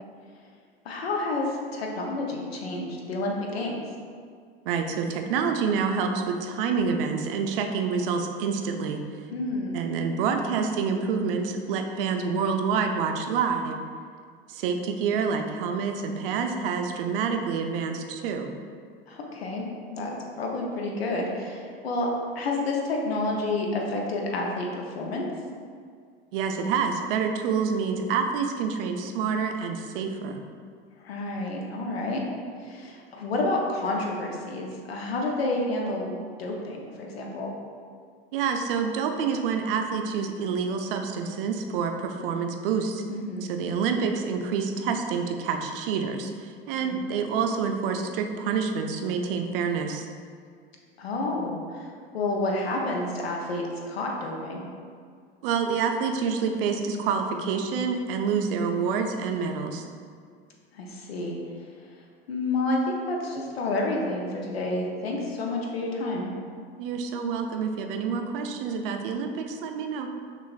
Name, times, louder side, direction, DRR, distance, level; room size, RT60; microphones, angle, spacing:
voice 1, 0.8-3.7 9.3-9.8 19.1-22.1 22.3-25.3 31.0-32.2 32.6-37.5 43.1-43.5 46.7-47.0 51.0-54.7 60.7-61.4 61.9-62.0 62.3-66.3, left 2 dB, 85° left, -1 dB, 0.6 m, -30 dB
voice 2, 4.7-9.0 9.7-13.8 14.5-18.5 26.3-30.4 38.3-43.0 43.4-50.1 55.4-59.8 66.8-70.1, right 5 dB, 65° right, 5 dB, 0.5 m, -27 dB
6.2 x 2.5 x 2.3 m, 2.1 s
hypercardioid pair, 75°, 30 cm